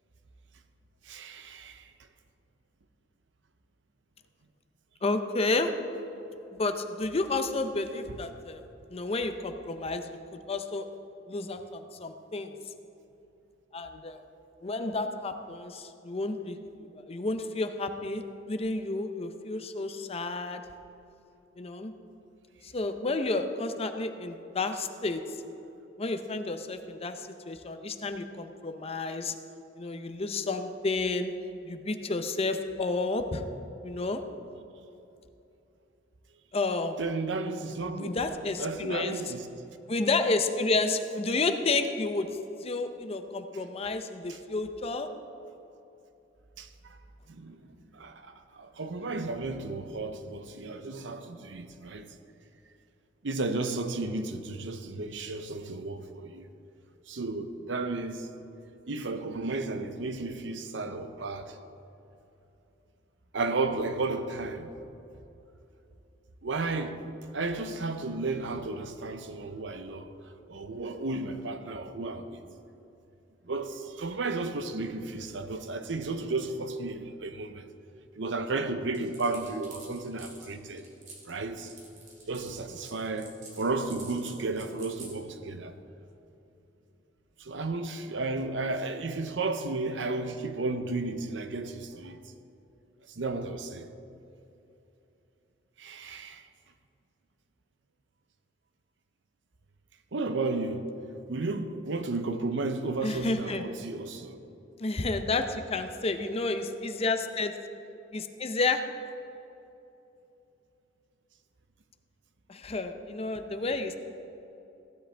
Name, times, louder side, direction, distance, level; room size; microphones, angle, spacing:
voice 1, 1.1-1.8 37.0-38.2 38.6-39.5 44.3-44.4 46.6-47.0 47.3-47.6 47.9-52.1 53.2-56.5 57.1-58.3 58.9-61.6 63.3-64.7 66.4-67.1 67.3-70.1 70.5-72.5 73.5-77.7 78.2-80.8 81.3-81.7 82.3-83.3 83.6-85.7 87.4-92.2 93.2-93.9 95.8-96.4 100.1-101.0 101.3-104.4, right 3 dB, 75° right, 0.7 m, -33 dB
voice 2, 5.0-5.7 6.5-8.6 8.9-10.2 10.5-10.8 11.3-12.5 13.7-14.2 14.6-16.6 16.9-20.6 21.6-21.9 22.6-25.2 26.0-29.3 29.8-31.3 31.6-33.4 33.8-34.2 36.5-37.0 37.9-39.2 39.9-42.3 42.6-45.1 103.0-103.6 104.8-107.5 108.1-108.8 112.5-113.9, left 3 dB, 35° left, 0.6 m, -31 dB
sound 1, 78.9-85.1, right 4 dB, 45° right, 2.7 m, -49 dB
15.5 x 10.0 x 3.4 m
head